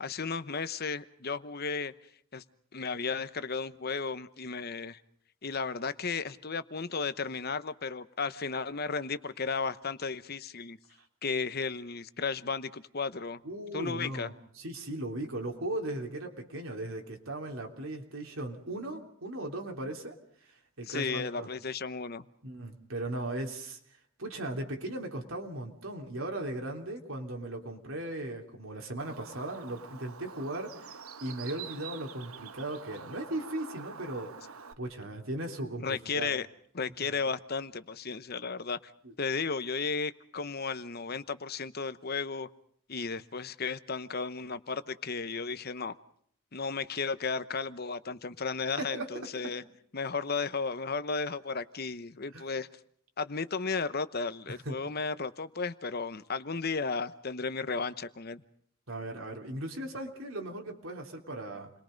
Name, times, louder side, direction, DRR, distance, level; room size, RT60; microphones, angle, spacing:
voice 1, 0.0-1.9 2.3-2.4 2.7-5.0 5.4-10.8 11.2-13.4 13.7-14.3 20.9-22.3 35.8-36.5 36.7-38.9 39.2-42.5 42.9-45.9 46.5-49.6 49.9-52.7 53.2-58.4, left 4 dB, 45° left, 13 dB, 1.0 m, -34 dB
voice 2, 13.4-20.1 20.8-21.5 22.4-23.8 24.2-34.3 34.8-36.3 37.0-37.1 39.0-39.1 48.8-49.1 49.4-49.5 52.3-52.4 54.6-54.8 58.9-61.7, right 1 dB, 70° right, 2 dB, 3.4 m, -37 dB
Bird, 29.0-34.7, right 6 dB, 90° right, 1.2 m, -46 dB
29.5 x 22.5 x 5.3 m, 0.64 s
head